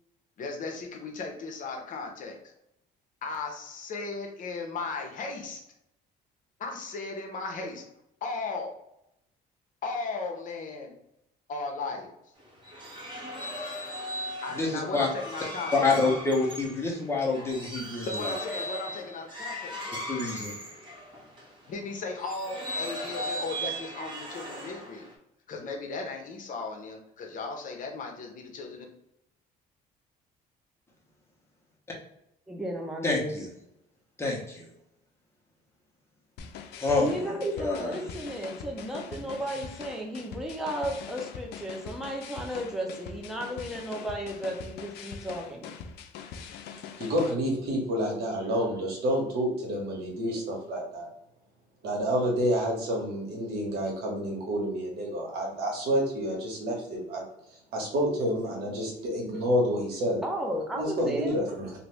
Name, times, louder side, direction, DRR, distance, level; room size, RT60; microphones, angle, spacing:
voice 1, 0.4-2.4 3.2-5.6 6.6-7.8 8.2-8.8 9.8-10.9 11.5-12.1 14.4-16.2 18.1-20.0 21.7-25.1 25.5-28.8, left 3 dB, 50° left, 2 dB, 0.8 m, -36 dB
sound 1, 12.4-21.5 22.1-25.1, equal, 30° right, 1.2 m, -38 dB
voice 2, 14.5-15.1 15.7-18.4 20.1-20.5 33.0-33.5 34.2-34.7 36.8-37.1 37.5-38.0, left 3 dB, 15° left, -2 dB, 1.0 m, -27 dB
voice 3, 32.5-33.3 37.0-45.7 60.2-61.4, right 1 dB, ahead, 0 dB, 0.6 m, -34 dB
sound 2, 36.4-47.3, left 6 dB, 75° left, 0.4 m, -43 dB
voice 4, 47.0-51.1 51.8-57.2 57.7-60.2 60.8-61.7, equal, 75° right, -1 dB, 1.3 m, -29 dB
2.6 x 2.6 x 3.3 m, 0.82 s
cardioid pair, 110°, 17 cm